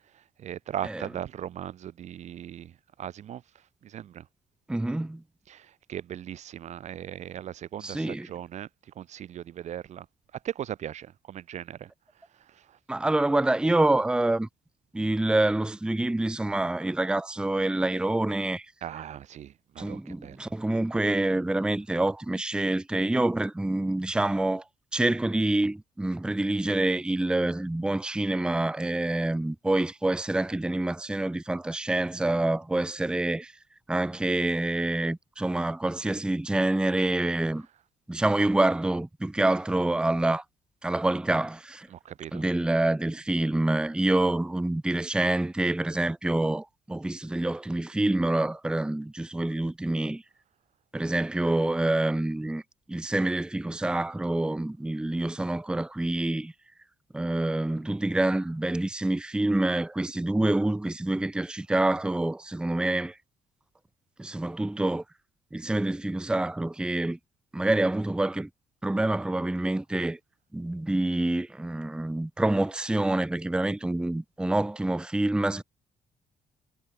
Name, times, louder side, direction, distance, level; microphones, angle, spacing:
voice 1, 0.4-2.7 3.0-3.4 3.8-4.2 5.5-8.7 9.0-10.1 10.4-11.9 18.8-20.4 41.9-42.4, right 10 dB, 55° right, 1.0 m, -38 dB
voice 2, 4.7-5.2 7.8-8.3 12.9-14.5 14.9-18.7 19.8-24.6 24.9-33.5 33.9-37.7 38.1-40.4 40.8-41.9 42.3-50.2 50.9-52.6 52.9-56.5 57.1-63.2 64.2-65.0 65.5-67.2 67.5-68.5 68.8-70.2 70.5-75.6, right 2 dB, 5° right, 0.8 m, -27 dB
cardioid pair, 135°, 14 cm